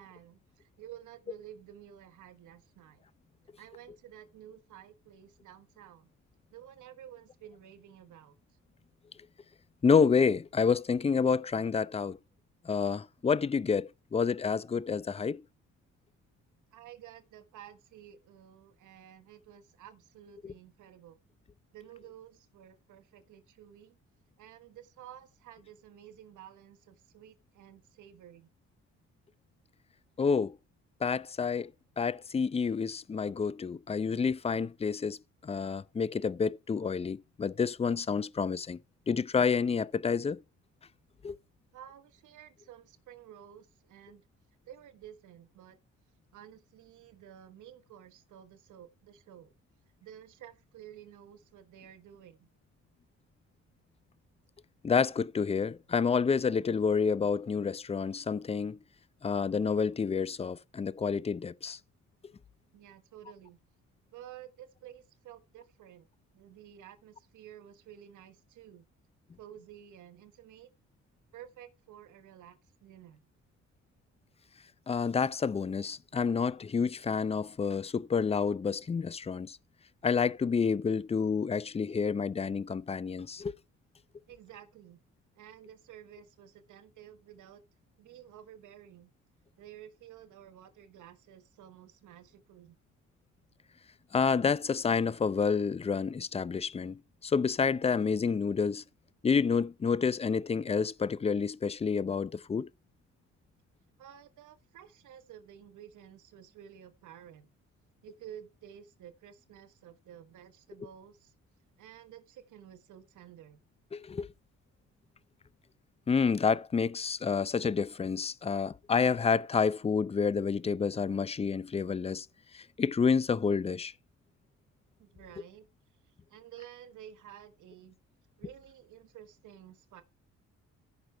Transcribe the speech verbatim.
And you will not believe the meal I had last night. I went to that new Thai place downtown, the one everyone's been raving about. No way. I was thinking about trying that out. Uh, what did you get? Was it as good as the hype? I got the pad see ew and it was absolutely incredible. The noodles were perfectly chewy, and the sauce had this amazing balance of sweet and savory. Oh, Pad Thai, Pad See Ew is my go-to. I usually find places uh, make it a bit too oily, but this one sounds promising. Did you try any appetizer? Uh, we shared some spring rolls and they were decent, but honestly, the main course stole the, so- the show. The chef clearly knows what they are doing. That's good to hear. I'm always a little worried about new restaurants, something uh, the novelty wears off and the quality dips. Yeah, totally. But this place felt different. The atmosphere was really nice too. Cozy and intimate, perfect for a relaxed dinner. Uh, that's a bonus. I'm not a huge fan of uh, super loud, bustling restaurants. I like to be able to actually hear my dining companions. Exactly. And the service was attentive without being overbearing. They refilled our water glasses almost magically. Uh, that's a sign of a well run establishment. So, beside the amazing noodles, did you not- notice anything else particularly specially about the food? Uh, the freshness of the ingredients was really apparent. You could taste the crispness of the vegetables, and the chicken was so tender. Hmm, that makes uh, such a difference. Uh, I have had Thai food where the vegetables are mushy and flavorless. It ruins the whole dish. Right? And then they had a really interesting spice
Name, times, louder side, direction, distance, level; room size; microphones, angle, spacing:
voice 1, 0.0-3.0 3.6-6.1 6.5-8.3 16.7-21.2 21.7-24.0 24.4-28.5 41.7-44.2 44.6-45.8 46.3-49.5 50.0-52.5 62.7-63.6 64.1-66.1 66.3-68.8 69.4-70.7 71.3-73.2 84.3-85.0 85.3-87.6 88.0-89.1 89.6-92.8 104.0-107.5 108.0-111.3 111.8-113.6 125.0-125.7 126.3-128.0 128.4-130.0, right 10 dB, 80° right, 1.3 m, -52 dB
voice 2, 9.8-12.2 12.6-15.4 20.4-20.5 30.2-30.6 31.0-31.7 32.0-35.2 35.4-38.8 39.1-40.4 41.2-41.3 54.8-58.8 59.2-61.8 74.9-79.6 80.0-83.5 94.1-98.8 99.2-102.7 113.9-114.3 116.1-122.3 122.5-123.9, left 5 dB, 20° left, 0.5 m, -29 dB
15.0 x 6.0 x 3.4 m
cardioid pair, 90°, 30 cm